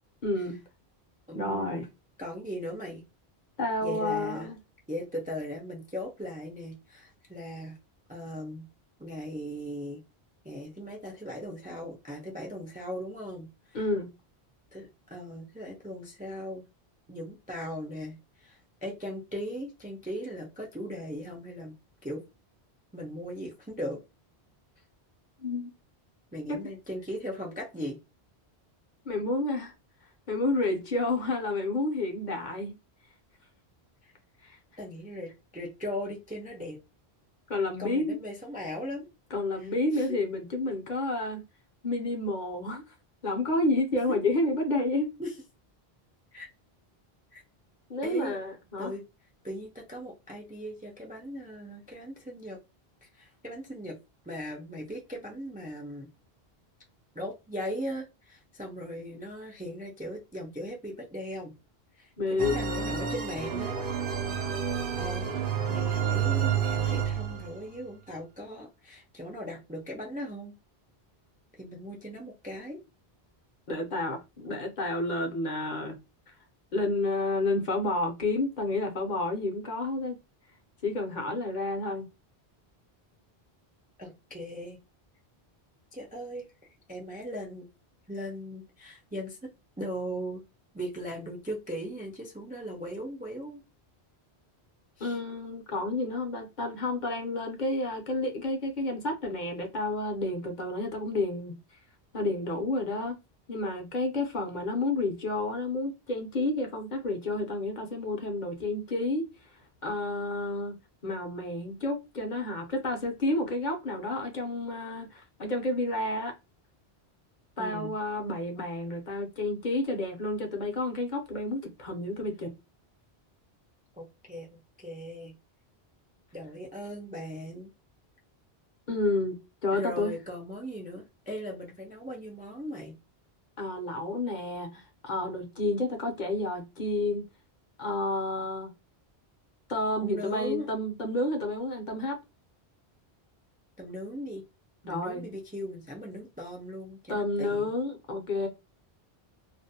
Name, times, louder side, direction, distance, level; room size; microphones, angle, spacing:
voice 1, 0.2-0.6 1.3-1.9 3.6-4.6 13.7-14.1 25.4-25.7 26.5-26.6 29.1-29.7 30.3-32.7 34.4-34.6 37.5-38.2 39.3-41.4 41.8-42.8 43.2-45.1 47.9-48.9 62.2-62.6 73.7-76.0 76.7-80.2 80.8-82.1 95.0-101.6 102.1-103.1 103.5-109.3 109.8-110.8 111.0-116.3 117.6-122.5 128.9-129.3 129.6-130.1 133.6-137.2 137.8-138.7 139.7-142.2 144.8-145.2 147.1-148.5, left 2 dB, 55° left, 0.7 m, -30 dB
voice 2, 1.3-1.9 2.2-3.0 3.8-4.5 4.9-7.8 8.1-8.7 9.0-10.0 10.4-13.8 14.7-16.6 17.1-21.8 22.0-22.2 22.9-24.0 26.3-28.0 34.0-34.1 34.8-36.8 37.8-39.1 39.6-40.0 43.9-44.2 45.2-45.4 46.3-46.5 47.3-47.4 48.0-48.4 48.8-49.0 49.4-52.6 53.0-54.0 54.2-56.1 57.1-61.5 61.9-63.8 65.0-65.3 65.7-70.5 71.6-72.8 84.0-84.8 85.9-86.5 86.9-87.7 88.1-89.5 89.8-90.4 90.7-93.6 95.0-95.2 117.6-117.9 124.0-125.3 126.3-127.7 129.7-133.0 140.0-140.7 143.8-144.4 144.8-147.7, equal, 15° right, 0.3 m, -38 dB
sound 1, 62.4-67.6, right 7 dB, 65° right, 0.7 m, -29 dB
2.4 x 2.0 x 2.6 m
omnidirectional pair, 1.1 m